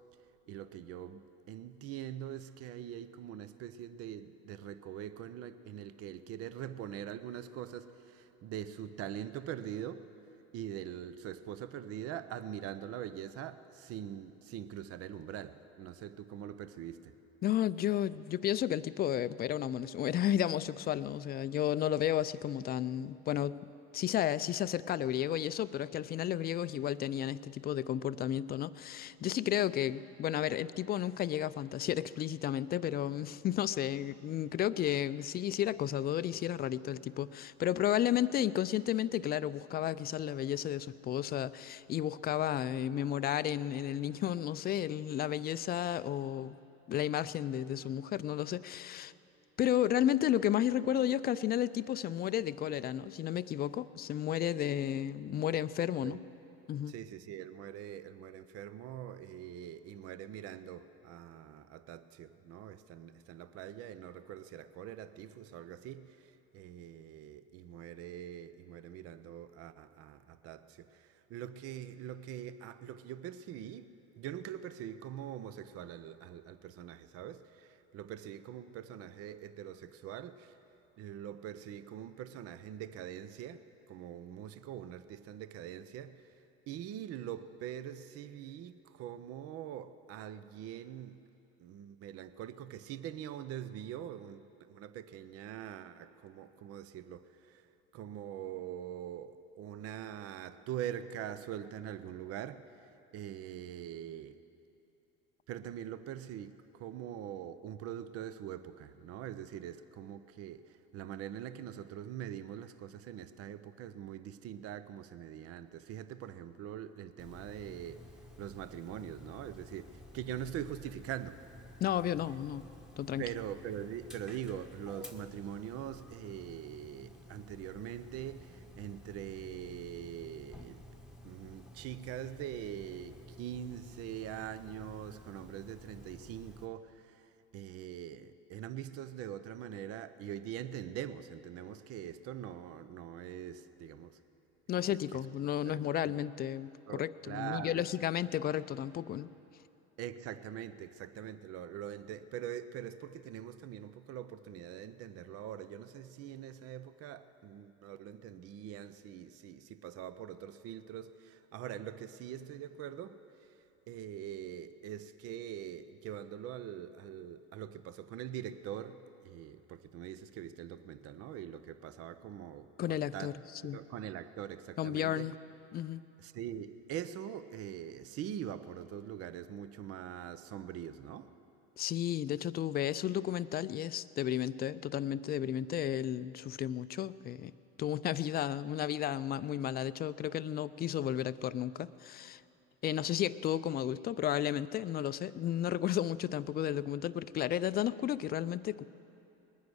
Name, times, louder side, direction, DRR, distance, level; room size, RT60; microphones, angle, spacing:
voice 1, 0.5-10.0 10.5-17.1 56.0-56.2 56.9-80.6 81.0-83.6 83.9-86.4 86.7-91.2 91.6-97.7 97.9-104.4 105.5-118.0 118.4-121.4 123.2-130.8 131.2-144.2 145.1-145.2 145.6-145.8 146.0-146.1 146.9-147.9 150.0-163.5 163.9-173.4 173.7-175.3 176.2-181.3, right 10 dB, 45° right, 13 dB, 0.6 m, -43 dB
voice 2, 17.4-23.6 23.9-46.6 46.9-49.1 49.6-56.2 56.7-56.9 121.8-122.7 123.0-123.2 144.7-149.3 172.8-173.3 173.6-173.8 174.8-175.3 175.7-176.0 181.8-187.5 187.8-192.4 192.8-198.8, left 11 dB, 30° left, 16 dB, 0.4 m, -33 dB
Dog, 117.2-136.6, left 1 dB, ahead, 1.5 m, -53 dB
21.0 x 9.5 x 6.3 m, 2.8 s
hypercardioid pair, 85°, 32 cm